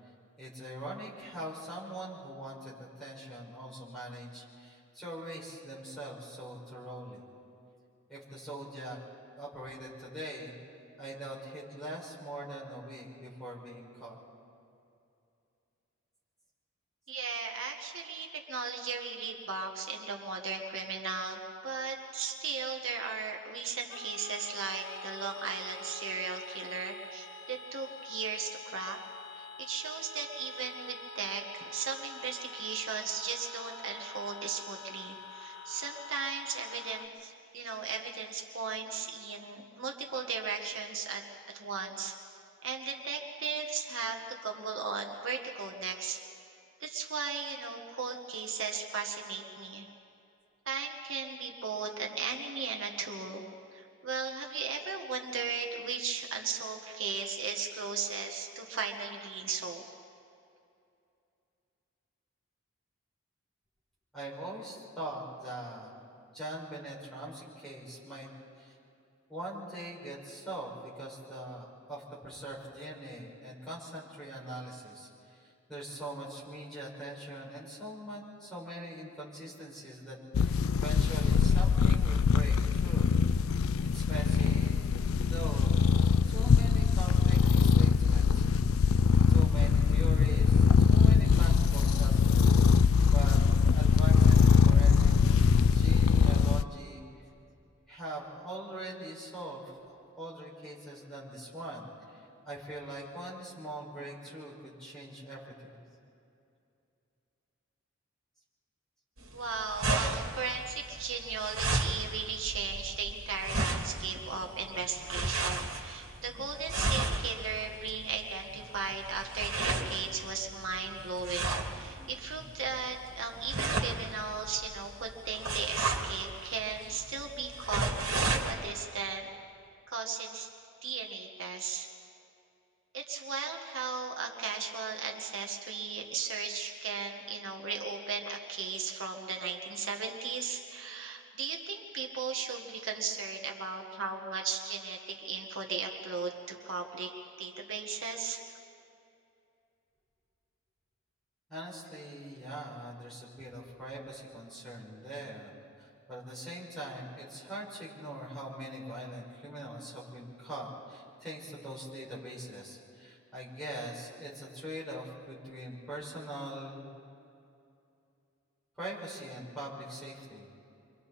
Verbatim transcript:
It's ironic how someone who wanted attention also managed to erase themselves so thoroughly. If the Zodiac operated today, I doubt he'd last more than a week before being caught. Yeah, actually, technology really box in the modern criminal, but still, there are recent cases like the Long Island serial killer that took years to crack. It shows that even with tech, some investigations just don't unfold smoothly. Sometimes evidence, you know, evidence points in multiple directions at, at once, and detectives have to gamble on where to go next. That's why, you know, cold cases fascinate me. Time can be both an enemy and a tool. Well, have you ever wondered which unsolved case is closest to finally being solved? I've always thought the John Bennett Ramsey case might one day get solved because the, of the preserved D N A and constant reanalysis. There's so much media attention and so much, so many inconsistencies that eventually something will break through. It's messy, though. Too many conflicting statements, too many theories, too many possible suspects. But advances in forensic genealogy have already solved other cases than this one. I feel like one small breakthrough could change everything. Wow, well, forensic genealogy really changed the entire landscape of investigation. The Golden State Killer being identified after decades was mind blowing. It proved that um, even criminals, you know, who think they escaped can still be caught through a distant cousin's D N A test. It's wild how a casual ancestry search can, you know, reopen a case from the nineteen seventies. Do you think people should be concerned about how much genetic info they upload to public databases? Honestly, yeah, there's a bit of privacy concern there. But at the same time, it's hard to ignore how many violent criminals have been caught thanks to those databases. I guess it's a trade off between personal privacy and public safety.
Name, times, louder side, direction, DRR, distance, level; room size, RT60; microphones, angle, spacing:
voice 1, 0.4-7.2 8.1-9.0 9.4-10.5 11.0-14.2 64.1-66.0 66.3-68.3 68.6-68.7 69.3-83.1 83.9-84.9 85.3-85.8 86.2-88.4 89.3-93.4 93.7-95.2 95.7-97.0 97.9-105.8 151.5-166.8 168.8-170.5, right 1 dB, ahead, -7 dB, 5.5 m, -42 dB
voice 2, 17.1-29.0 29.3-41.2 41.5-42.1 42.6-46.2 46.8-49.9 50.7-53.4 53.7-59.8 109.3-127.9 128.2-129.3 129.9-130.5 130.8-131.9 132.9-147.1 147.4-148.4, right 5 dB, 70° right, 2 dB, 1.5 m, -36 dB
sound 1, 23.9-37.1, left 3 dB, 55° left, 1.0 m, -46 dB
sound 2, 80.3-96.6, left 5 dB, 90° left, 0.4 m, -23 dB
sound 3, 109.2-128.5, right 2 dB, 85° right, 2.2 m, -34 dB
28.5 x 24.0 x 4.2 m, 2.6 s
head